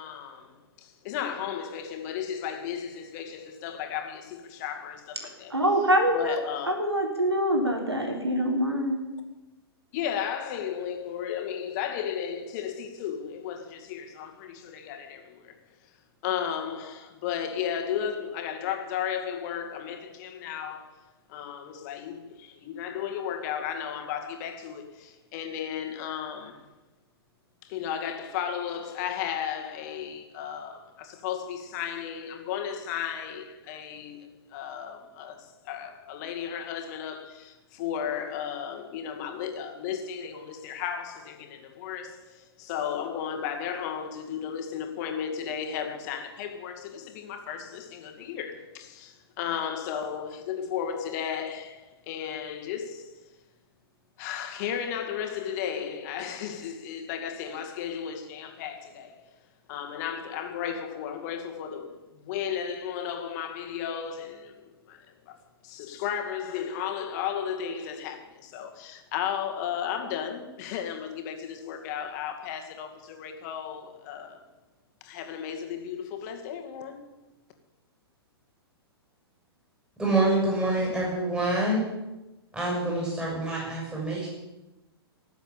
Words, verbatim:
um, it's not a home inspection, but it's just like business inspections and stuff. Like I'll be a secret shopper and stuff like that. Oh, how do but, um, I would like to know about that if you don't mind. Yeah, I'll send you the link for it. I mean, because I did it in Tennessee too. It wasn't just here, so I'm pretty sure they got it everywhere. Um, but yeah, do I got to drop Zaria at work. I'm at the gym now. Um, it's like you, you're not doing your workout. I know. I'm about to get back to it. And then, um, you know, I got the follow-ups. I have a, uh, I'm supposed to be signing, I'm going to sign a, uh, a, a lady and her husband up for, uh, you know, my li uh, listing. They're going to list their house because they're getting a divorce. So I'm going by their home to do the listing appointment today, have them sign the paperwork. So this will be my first listing of the year. Um, so looking forward to that and just carrying out the rest of the day. I, it's, it's, like I said, my schedule is jam-packed today. Um, and I'm, I'm grateful for it. I'm grateful for the wind that is blowing over my videos and my, my subscribers and all of, all of the things that's happening. So I'll, uh, I'm done. I'm going to get back to this workout. I'll pass it over to Ray Cole. Uh, have an amazingly beautiful, blessed day, everyone. Good morning, good morning, everyone. I'm going to start with my affirmation.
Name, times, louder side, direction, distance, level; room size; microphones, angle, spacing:
voice 1, 0.0-5.6 6.1-6.7 9.9-15.6 16.2-21.0 21.3-26.7 27.6-53.2 54.2-59.2 59.7-65.3 65.6-74.5 75.0-77.1, left 8 dB, 45° left, 2.3 m, -34 dB
voice 2, 5.5-6.4 6.7-9.0, equal, 90° right, 3.8 m, -25 dB
voice 3, 80.0-81.9 82.5-84.3, right 2 dB, 5° right, 7.3 m, -26 dB
19.0 x 7.7 x 8.6 m
figure-of-eight pair, 110°, 13 cm